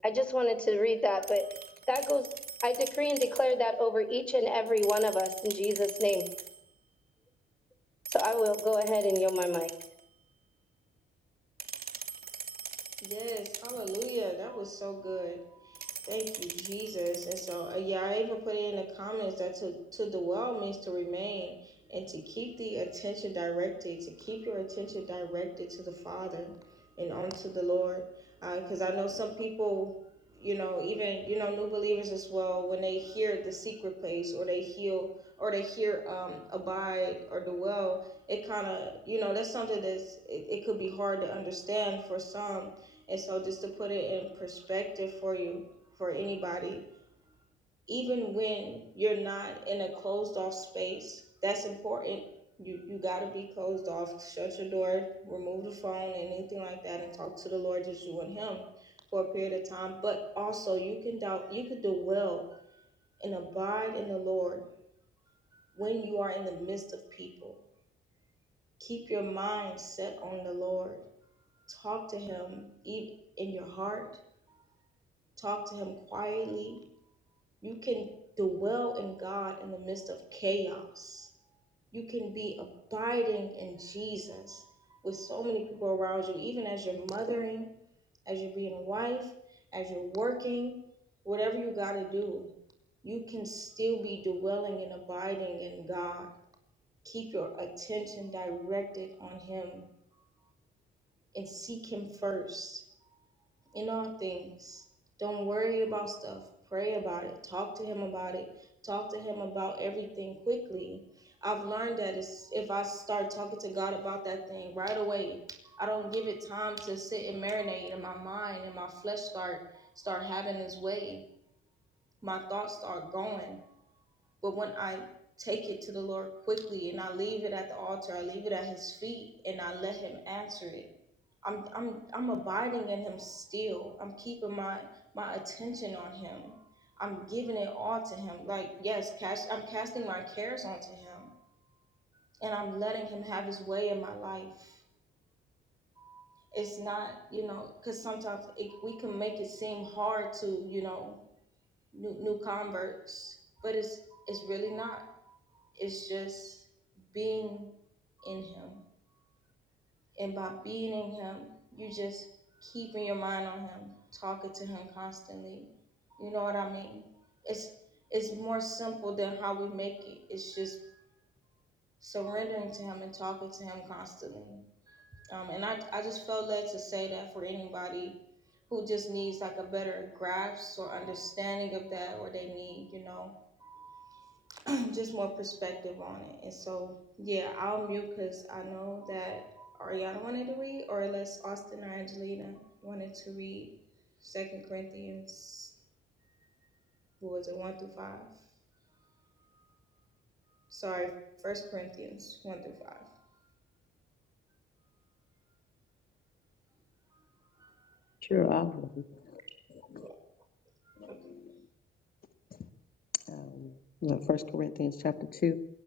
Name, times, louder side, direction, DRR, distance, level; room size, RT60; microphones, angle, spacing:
voice 1, 0.0-1.5 1.9-2.3 2.6-6.3 8.1-9.7, left 1 dB, 5° left, 9 dB, 4.5 m, -28 dB
sound 1, 1.2-3.5 4.7-6.6 8.0-10.0 11.6-14.3 15.7-17.7, right 6 dB, 50° right, 2.7 m, -42 dB
voice 2, 13.0-29.9 30.3-45.6 46.0-46.8 47.9-52.2 52.6-62.6 63.2-64.6 65.5-67.6 68.8-71.0 71.7-73.1 73.4-74.1 75.4-76.8 77.6-78.1 78.4-81.3 81.9-84.7 85.0-87.7 88.3-90.8 91.3-92.5 93.0-96.3 97.0-99.8 101.3-102.8 103.7-104.8 105.2-106.4 106.7-121.2 122.2-123.6 124.4-125.1 125.4-130.9 131.4-134.9 135.1-136.6 137.0-141.3 142.4-144.8 146.0-146.3 146.5-151.2 151.9-153.4 153.6-154.0 154.3-155.4 155.7-156.6 157.0-157.7 158.2-158.8 160.1-162.3 162.6-165.7 166.1-167.1 167.4-167.7 168.1-171.0 172.0-174.6 174.9-178.1 178.7-183.3 183.6-184.3 184.7-193.7 194.2-195.7 197.2-198.3 200.7-201.1 201.4-203.1 207.6-207.7 210.0-210.2, right 2 dB, 20° right, 6 dB, 5.7 m, -36 dB
voice 3, 208.3-209.0 209.3-209.4 209.9-210.1 211.0-211.5 213.3-213.7 214.0-215.5, left 7 dB, 45° left, 12 dB, 2.0 m, -32 dB
21.5 x 18.5 x 8.6 m, 0.74 s
cardioid pair, 90°, 20 cm